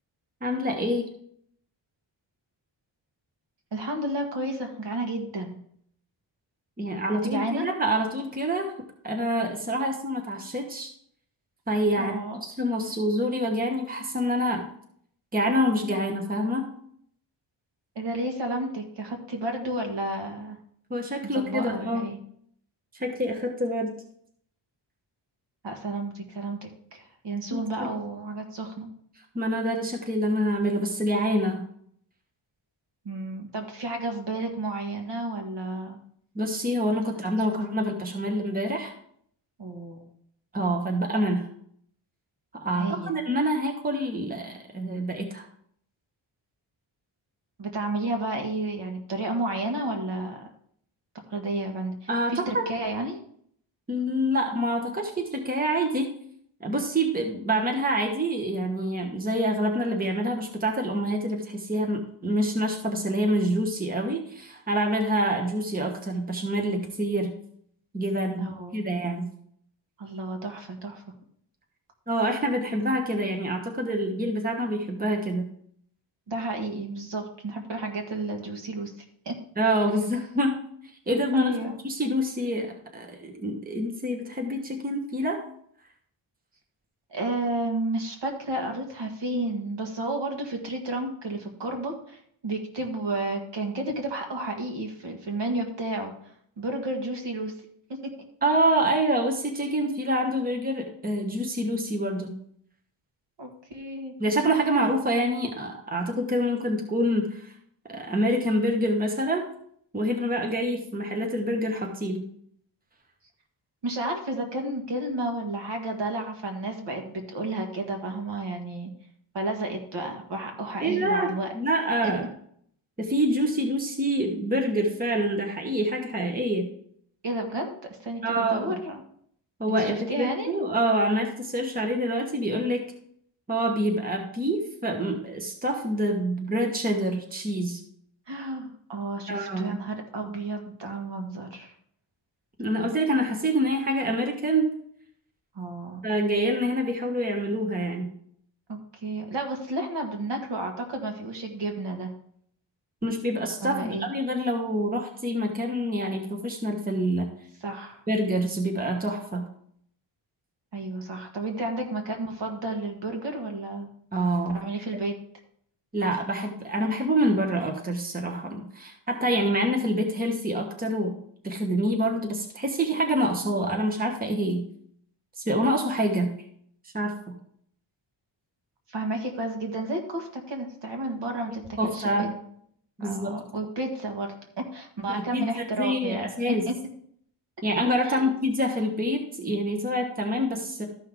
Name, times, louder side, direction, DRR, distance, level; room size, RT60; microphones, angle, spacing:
voice 1, 0.4-1.1 6.8-8.7 9.0-10.9 11.7-14.7 15.3-16.6 20.9-22.1 22.9-23.9 27.5-27.9 29.3-31.6 36.3-38.9 40.5-41.5 42.5-45.4 52.1-52.6 53.9-56.1 56.6-67.3 67.9-68.4 68.7-69.3 72.1-75.5 79.6-80.6 81.1-81.6 81.8-85.4 98.4-102.3 104.2-107.5 107.9-109.5 109.9-112.2 120.8-122.3 123.0-126.7 128.2-128.8 129.6-132.8 133.5-137.8 139.3-139.8 140.2-140.3 142.6-144.7 146.0-148.1 153.0-157.3 158.1-159.5 164.1-164.6 165.9-171.1 171.4-174.7 175.4-176.3 176.9-177.2 181.8-182.3 183.0-183.4 185.1-186.7 187.6-190.9, equal, 20° right, 2 dB, 1.2 m, -26 dB
voice 2, 3.7-5.6 7.2-7.7 12.0-12.4 17.9-20.6 21.3-22.2 25.6-28.9 33.0-36.0 39.6-40.1 42.7-43.2 47.6-50.5 51.3-53.2 68.4-68.8 70.0-71.0 76.3-78.9 79.2-79.3 81.3-81.7 87.1-96.1 96.6-97.5 103.4-104.1 113.8-118.9 119.3-121.5 127.2-127.7 128.0-129.0 129.8-130.5 138.3-141.7 145.5-146.0 148.7-152.1 153.6-154.1 157.6-158.0 160.7-163.9 164.5-165.1 178.9-182.3 183.0-186.7 188.0-188.3, right 2 dB, 60° right, 3 dB, 1.7 m, -32 dB
13.5 x 5.6 x 3.4 m, 0.64 s
wide cardioid pair, 145°, 48 cm